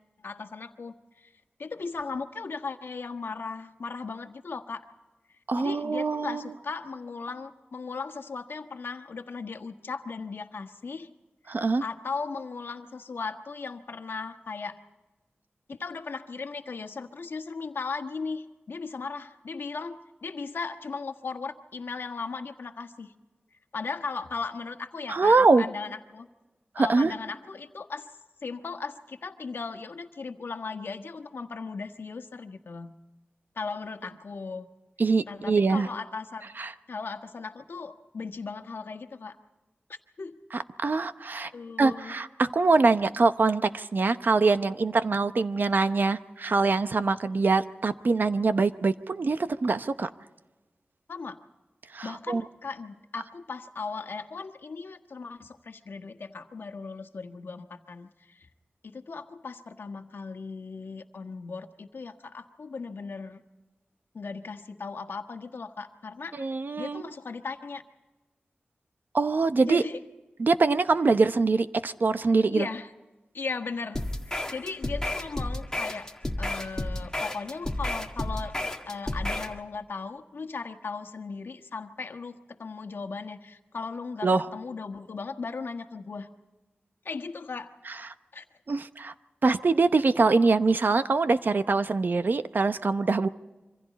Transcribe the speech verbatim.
atasan aku. Dia tuh bisa ngamuknya udah kayak yang marah, marah banget gitu loh, Kak. Jadi dia tuh nggak Oh. suka mengulang mengulang sesuatu yang pernah udah pernah dia ucap dan dia kasih, Heeh. atau mengulang sesuatu yang pernah kayak kita udah pernah kirim nih ke user, terus user minta lagi nih, dia bisa marah. Dia bilang dia bisa cuma nge-forward email yang lama dia pernah kasih. Padahal kalau kalau menurut aku ya, Kak, Wow. pandangan aku, kalau Heeh. pandangan aku itu as simple as kita tinggal ya udah kirim ulang lagi aja untuk mempermudah si user gitu loh. Kalau menurut aku. I Nah, tapi iya. kalau atasan kalau atasan aku tuh benci banget hal kayak gitu, Kak. Heeh. Eh, Tuh. aku mau nanya kalau konteksnya kalian yang internal timnya nanya hal yang sama ke dia, tapi nanyanya baik-baik pun dia tetap nggak suka. Sama. Bahkan Oh. Kak, aku pas awal eh aku kan ini termasuk fresh graduate ya, Kak. Aku baru lulus dua ribu dua puluh empat-an. Itu tuh aku pas pertama kali on board itu ya, Kak, aku bener-bener nggak dikasih tahu apa-apa gitu loh, Kak. Karena dia tuh Hmm. nggak suka ditanya. Oh, jadi Jadi dia pengennya kamu belajar sendiri, explore sendiri gitu. iya, iya bener. Jadi dia tuh ngomong kayak eh pokoknya lu kalau kalau eh, ada yang lu nggak tahu, lu cari tahu sendiri sampai lu ketemu jawabannya. Kalau lu nggak Loh, ketemu udah butuh banget baru nanya ke gua. Kayak gitu, Kak. pasti dia tipikal ini ya. Misalnya kamu udah cari tahu sendiri, terus kamu udah bu-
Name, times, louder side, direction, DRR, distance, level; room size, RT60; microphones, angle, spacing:
voice 1, 0.2-1.3 1.6-4.9 5.3-11.1 11.4-11.5 11.8-14.8 15.7-23.1 23.7-26.3 26.8-28.1 28.4-32.9 33.5-34.7 35.3-36.5 36.9-39.4 39.9-40.4 41.5-42.2 51.1-51.4 52.0-58.5 58.8-63.4 64.1-66.5 66.8-67.8 69.6-70.0 72.5-72.9 73.3-76.1 76.4-86.3 87.0-87.7 88.3-88.4, left 4 dB, 85° left, 6 dB, 1.4 m, -37 dB
voice 2, 5.5-6.5 11.5-11.8 25.1-25.6 26.8-27.1 35.0-35.9 36.6-36.7 40.8-41.5 41.8-50.1 51.9-52.4 66.4-67.0 69.1-69.8 70.4-72.7 84.2-84.4 87.9-88.0 88.7-89.1 89.4-93.3, right 3 dB, 60° right, 11 dB, 0.9 m, -24 dB
sound 1, 73.9-79.6, left 1 dB, 15° left, 1.8 m, -32 dB
27.0 x 25.0 x 4.1 m, 1.1 s
wide cardioid pair, 95°, 4 cm